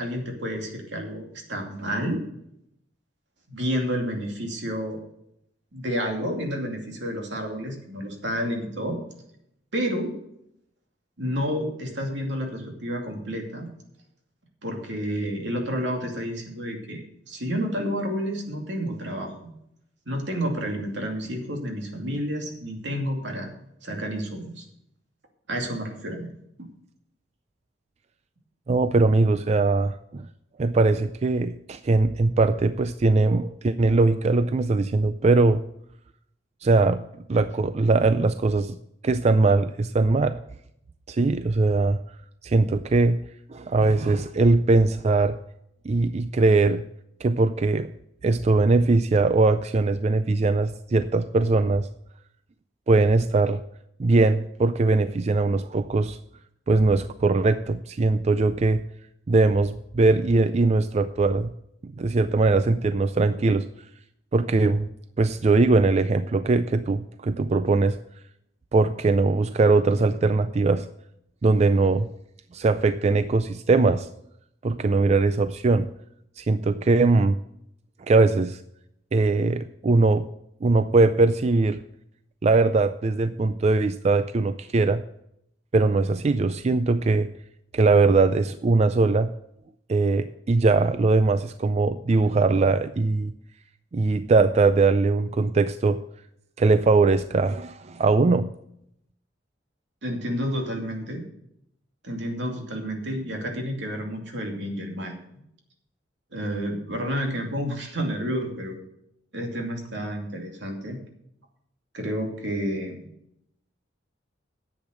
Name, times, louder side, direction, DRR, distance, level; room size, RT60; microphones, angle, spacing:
voice 1, 0.0-2.2 3.5-5.0 5.7-9.0 9.7-10.1 11.2-13.7 14.6-19.5 20.1-23.5 23.8-24.6 25.5-26.3 26.6-26.7 100.0-101.2 102.0-105.2 106.3-108.8 109.3-111.0 111.9-113.1, equal, 80° right, 2 dB, 2.6 m, -30 dB
voice 2, 28.7-30.3 30.6-35.6 36.6-37.0 37.3-38.8 39.0-40.4 41.1-42.0 42.4-43.2 43.5-45.4 45.9-46.8 47.2-47.9 48.2-51.9 52.9-53.6 54.0-56.2 56.7-58.8 59.3-61.5 62.0-63.7 64.3-64.9 65.2-68.0 68.7-70.9 71.4-72.1 72.5-74.1 74.6-75.9 76.4-77.4 78.1-78.6 79.1-80.3 80.6-81.8 82.4-85.0 85.7-87.3 87.7-89.3 89.9-93.3 93.9-96.0 96.6-98.5, right 3 dB, 35° right, 12 dB, 0.4 m, -21 dB
10.5 x 8.0 x 6.3 m, 0.76 s
head